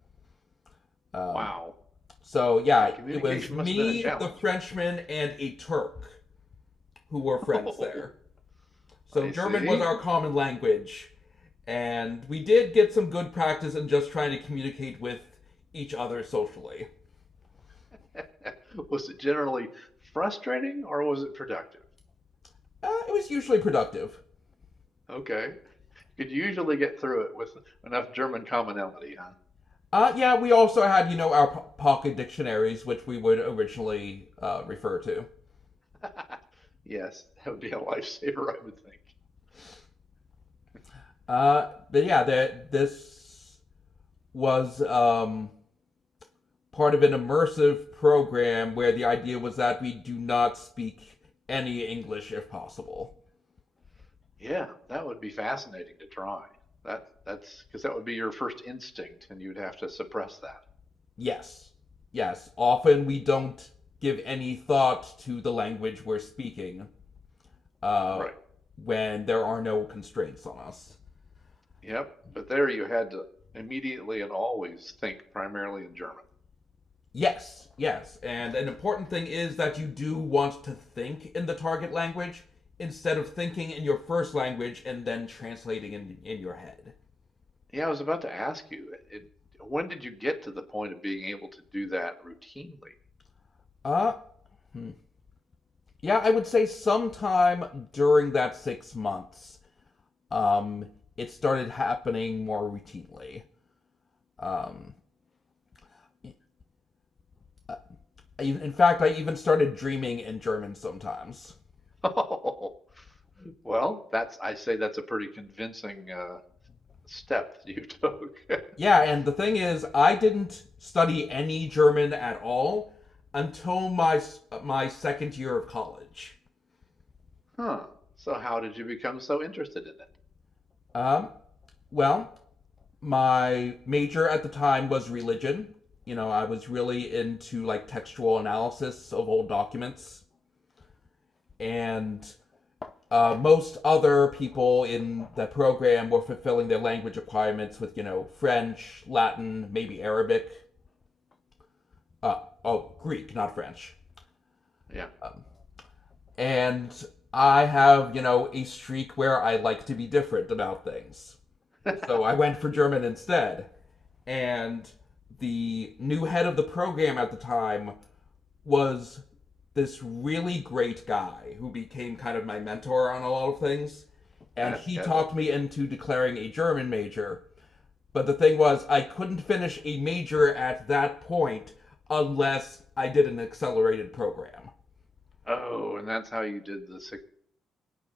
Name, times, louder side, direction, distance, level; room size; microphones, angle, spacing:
voice 1, 1.3-1.7 2.8-4.3 7.8-8.0 9.1-9.8 18.1-19.9 20.1-21.6 25.1-25.5 26.0-27.5 27.8-29.3 36.9-39.0 54.4-55.8 56.1-56.5 56.8-57.0 57.3-60.6 68.1-68.3 71.8-73.2 73.5-76.1 87.7-89.2 89.6-92.9 112.0-112.7 113.0-113.1 113.4-116.4 117.1-118.6 127.6-127.9 128.2-129.9 154.9-155.1 161.8-162.1 162.7-162.8 174.6-175.1 185.4-187.2, left 1 dB, 10° left, 2.2 m, -33 dB
voice 2, 2.3-6.2 7.1-8.0 9.1-11.1 11.7-15.2 15.7-16.9 22.8-24.2 29.9-35.3 39.6-39.8 40.9-41.0 41.3-43.5 44.3-45.5 46.7-51.1 51.5-53.1 61.2-61.7 62.1-63.7 64.0-66.9 67.8-68.3 68.8-70.9 77.1-82.4 82.8-86.7 93.8-94.2 94.7-94.9 96.0-99.6 100.3-100.9 101.2-103.4 104.4-104.8 106.2-106.3 107.7-107.8 108.4-111.5 118.8-122.9 123.3-126.3 130.9-131.3 131.9-132.3 133.0-135.7 136.1-140.2 141.6-142.3 142.8-150.6 152.2-153.9 155.2-155.3 156.4-161.3 162.1-163.7 164.3-164.9 165.4-167.9 168.7-169.2 169.8-174.0 174.6-177.4 178.1-181.6 182.1-184.6, left 4 dB, 35° left, 0.8 m, -26 dB
25.0 x 9.2 x 4.1 m
cardioid pair, 90°, 0 cm